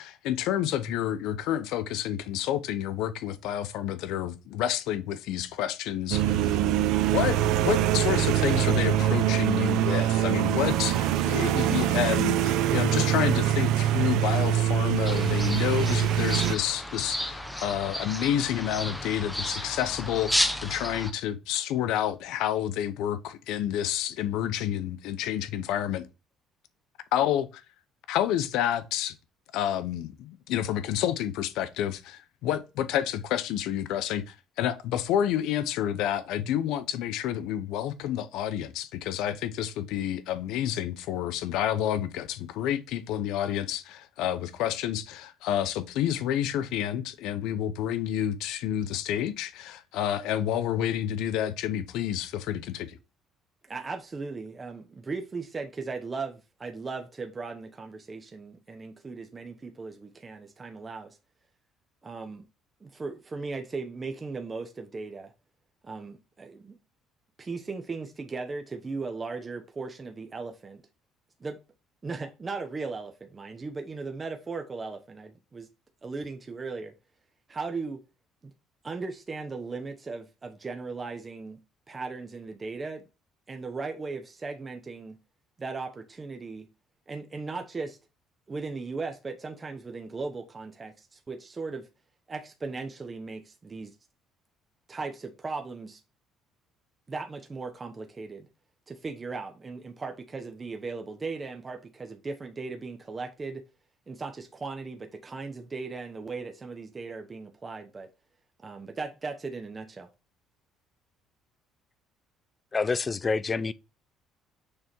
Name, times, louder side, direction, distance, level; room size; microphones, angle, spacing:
voice 1, 0.0-26.1 27.1-27.6 28.1-29.1 29.5-53.0, left 11 dB, 80° left, 0.7 m, -29 dB
sound 1, 6.1-16.6, right 11 dB, 80° right, 0.6 m, -24 dB
sound 2, 15.1-21.1, left 1 dB, 5° left, 0.8 m, -32 dB
voice 2, 53.7-61.2 62.0-62.5 62.8-65.3 65.8-66.8 67.4-70.8 71.4-71.6 72.0-75.7 76.0-76.9 77.5-78.0 78.4-78.5 78.8-81.6 81.9-83.0 83.5-85.2 85.6-86.7 87.1-88.0 88.5-91.9 92.3-93.9 94.9-96.0 97.1-98.5 98.9-103.6 104.1-108.1 108.6-110.1, right 4 dB, 25° right, 0.8 m, -37 dB
voice 3, 112.7-113.7, left 4 dB, 25° left, 0.4 m, -27 dB
6.5 x 3.5 x 4.4 m
cardioid pair, 120°, 0 cm